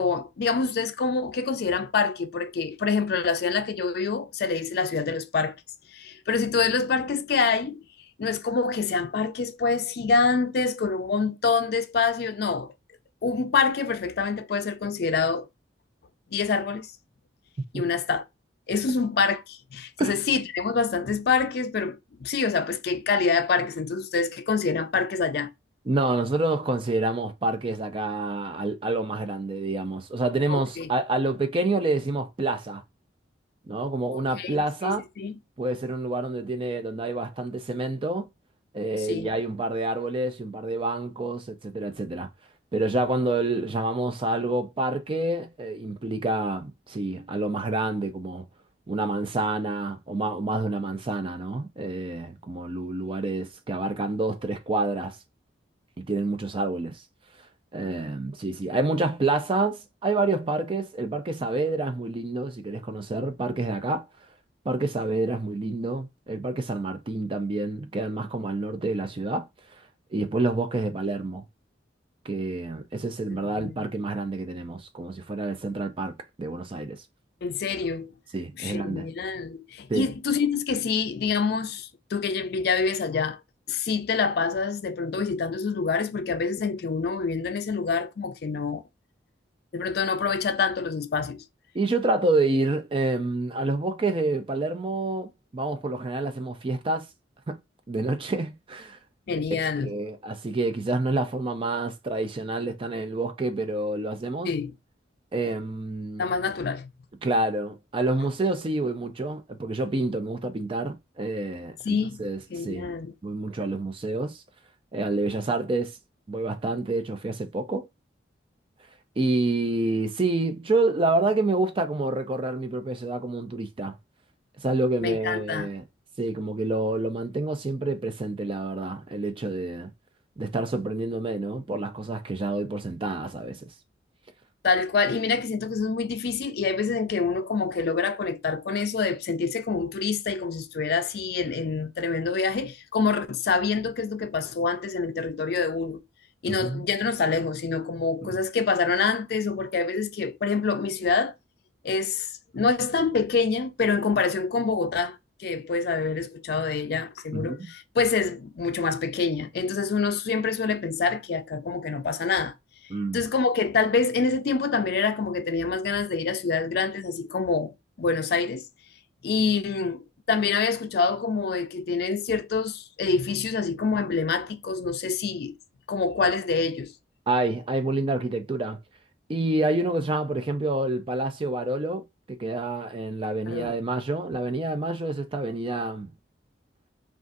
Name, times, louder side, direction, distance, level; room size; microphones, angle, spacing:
voice 1, 0.0-5.5 5.9-7.8 8.2-12.7 13.2-15.5 16.3-16.9 17.7-18.2 18.7-25.5 30.5-30.9 34.1-35.3 39.0-39.3 73.3-73.7 77.4-78.1 78.6-83.4 83.7-88.8 89.7-91.4 99.3-99.9 104.5-104.7 106.2-106.9 111.8-112.2 112.5-113.1 125.0-125.7 134.6-146.0 146.4-151.3 151.8-162.5 163.1-168.6 169.2-175.6 175.9-176.9 183.5-183.7, left 5 dB, 60° left, 0.4 m, -26 dB
voice 2, 25.9-32.8 33.7-35.0 35.6-38.3 38.7-42.3 42.7-48.5 48.9-55.2 56.0-57.0 57.7-64.1 64.7-69.5 70.1-71.4 72.2-77.0 78.3-79.1 79.9-80.1 91.7-97.1 97.5-97.6 97.9-99.0 99.5-104.5 105.3-106.3 107.2-112.9 113.2-114.4 114.9-116.0 116.3-117.9 119.2-124.0 124.6-125.8 126.2-129.9 130.4-133.7 146.5-146.9 148.2-148.3 157.3-157.7 162.9-163.2 177.3-178.8 179.3-186.1, right 2 dB, 30° right, 0.4 m, -28 dB
3.7 x 2.4 x 2.5 m
head